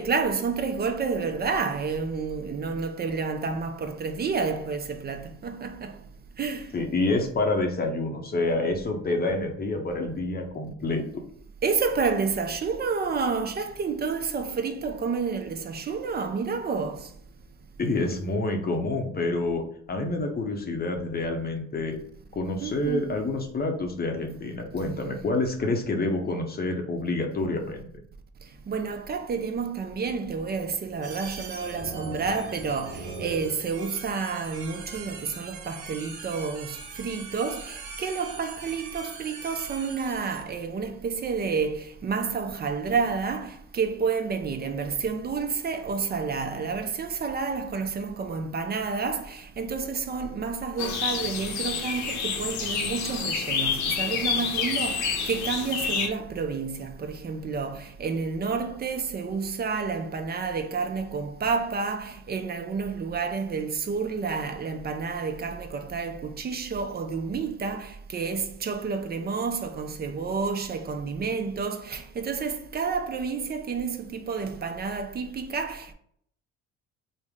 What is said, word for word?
Claro, son tres golpes de verdad, eh, no, no te levantas más por tres días después de ese plato. Sí, y es para desayuno, o sea, eso te da energía para el día completo. ¿Eso es para el desayuno, Justin? ¿Todo eso frito comen en el desayuno? Mirá vos. Sí, es muy común, pero a mí me da curiosidad realmente conocer uh-huh. algunos platos de Argentina. Cuéntame, ¿cuáles crees que debo conocer obligatoriamente? Bueno, acá tenemos también, te voy a decir la verdad, yo me voy a asombrar, pero eh, se usan mucho lo que son los pastelitos fritos, que los pastelitos fritos son una, eh, una especie de masa hojaldrada que pueden venir en versión dulce o salada. La versión salada las conocemos como empanadas, entonces son masas de hojaldre bien crocantes que pueden tener muchos rellenos. ¿Sabés lo más lindo? Que cambia según las provincias. Por ejemplo, en el norte se usa la empanada de carne con papa, en algunos lugares del sur la, la empanada de carne cortada al cuchillo o de humita, que es choclo cremoso con cebolla y condimentos. Entonces, cada provincia tiene su tipo de empanada típica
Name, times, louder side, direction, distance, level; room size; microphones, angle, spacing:
voice 1, 0.0-6.0 6.4-6.7 11.6-17.1 22.6-23.1 28.7-75.9, right 5 dB, 35° right, 0.4 m, -30 dB
voice 2, 6.7-11.0 17.8-19.6 19.9-22.0 22.3-27.8, left 2 dB, 30° left, 0.6 m, -28 dB
sound 1, 31.0-40.4, right 4 dB, 75° right, 0.8 m, -41 dB
sound 2, 50.8-56.1, left 6 dB, 70° left, 0.7 m, -28 dB
3.5 x 2.1 x 3.5 m
cardioid pair, 90°, 30 cm